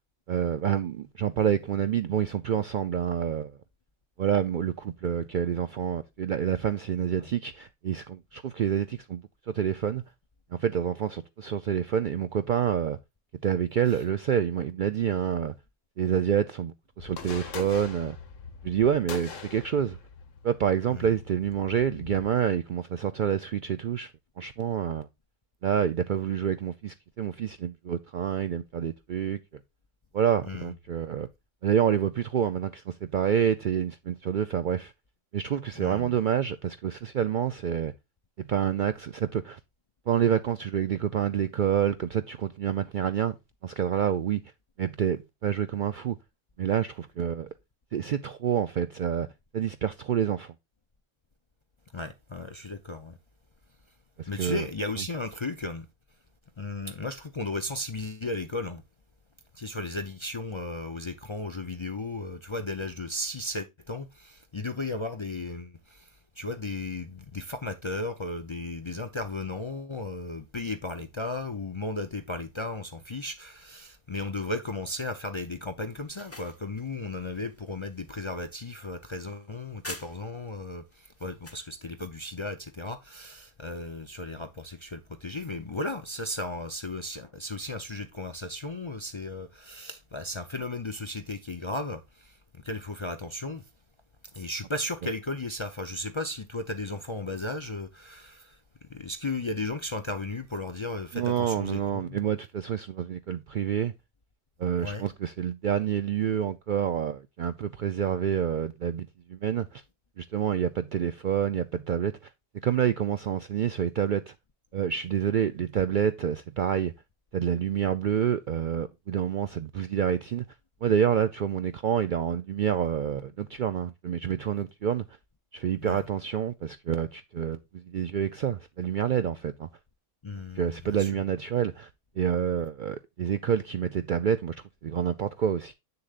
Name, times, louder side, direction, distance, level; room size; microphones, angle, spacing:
voice 1, 0.3-3.5 4.2-10.0 10.5-13.0 13.4-15.6 16.0-18.2 18.6-20.0 20.4-24.1 24.4-25.1 25.6-29.4 30.1-31.3 31.6-34.9 35.3-37.9 38.4-39.6 40.1-43.4 43.6-44.4 44.8-46.2 46.6-47.5 47.9-49.3 49.5-50.5 54.2-54.7 101.1-103.9 104.6-109.8 110.2-112.1 112.6-114.3 114.7-116.9 117.3-120.4 120.8-125.0 125.5-129.7 130.5-131.9 132.2-135.7, right 9 dB, 65° right, 0.5 m, -28 dB
sound 1, 17.0-22.3, left 6 dB, 85° left, 1.4 m, -43 dB
voice 2, 35.8-36.1 51.9-53.2 54.3-55.9 56.6-58.8 59.5-93.7 94.3-102.3 104.8-105.1 125.8-126.0 130.2-131.2, left 2 dB, 35° left, 0.5 m, -35 dB
sound 2, 75.9-80.5 80.9-81.7, left 1 dB, 15° left, 1.0 m, -47 dB
7.8 x 6.8 x 2.4 m
omnidirectional pair, 1.3 m